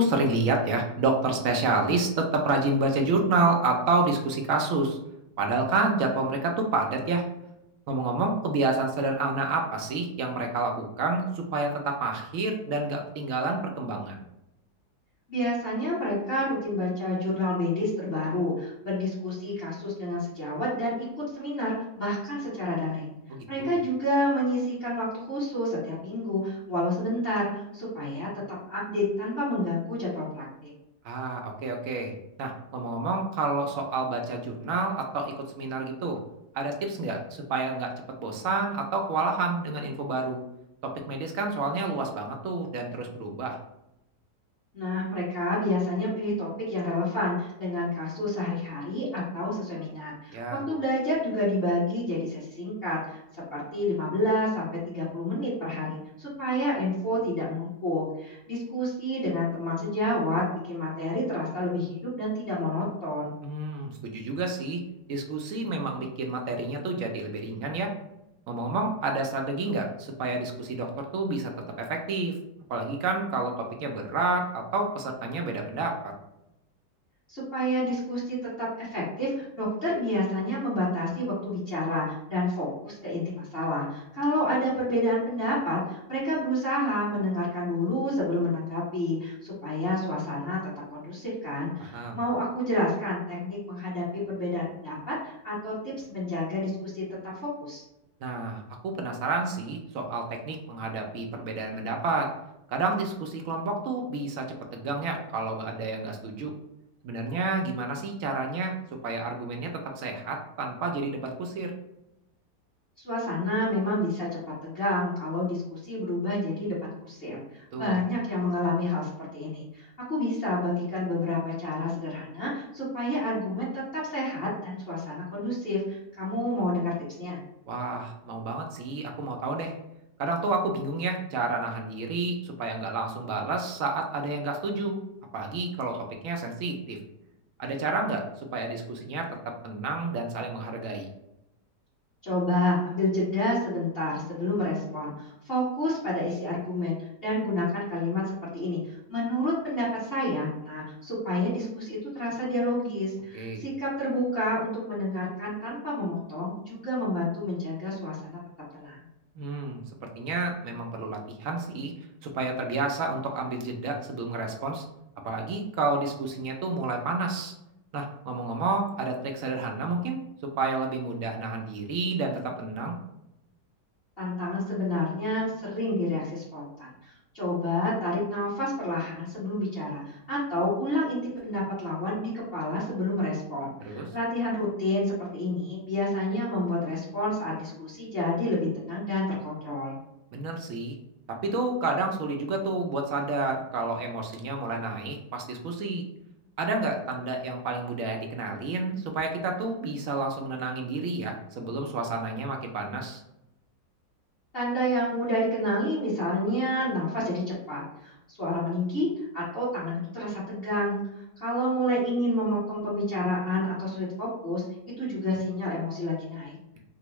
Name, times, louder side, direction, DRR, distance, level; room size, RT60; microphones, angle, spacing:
voice 1, 0.0-5.0 5.4-7.2 7.9-14.2 23.3-23.8 31.0-36.2 36.5-37.9 38.2-40.4 40.8-43.6 50.3-50.6 63.4-64.8 65.1-67.9 68.5-71.5 71.8-72.4 72.7-76.1 91.8-92.2 98.2-102.3 102.7-104.5 104.7-106.5 107.0-111.7 117.7-118.0 127.7-129.7 130.2-135.0 135.3-137.0 137.6-141.1 153.3-153.6 159.4-159.8 160.2-161.9 162.2-164.8 165.2-167.5 167.9-170.2 170.6-172.9 183.8-184.1 190.3-191.0 191.4-196.0 196.6-203.2, right 3 dB, 70° right, 3 dB, 0.8 m, -29 dB
voice 2, 15.3-23.1 23.5-28.3 28.7-30.7 44.7-53.2 53.5-63.4 77.3-90.6 90.9-95.7 96.0-97.0 97.6-97.8 113.0-114.3 114.6-123.7 123.9-127.4 142.2-148.8 149.1-158.4 158.7-159.0 174.2-190.0 204.5-209.1 209.3-211.0 211.4-214.6 215.0-216.8, left 1 dB, 40° left, -10 dB, 1.3 m, -29 dB
3.8 x 2.0 x 2.9 m, 0.85 s
omnidirectional pair, 1.8 m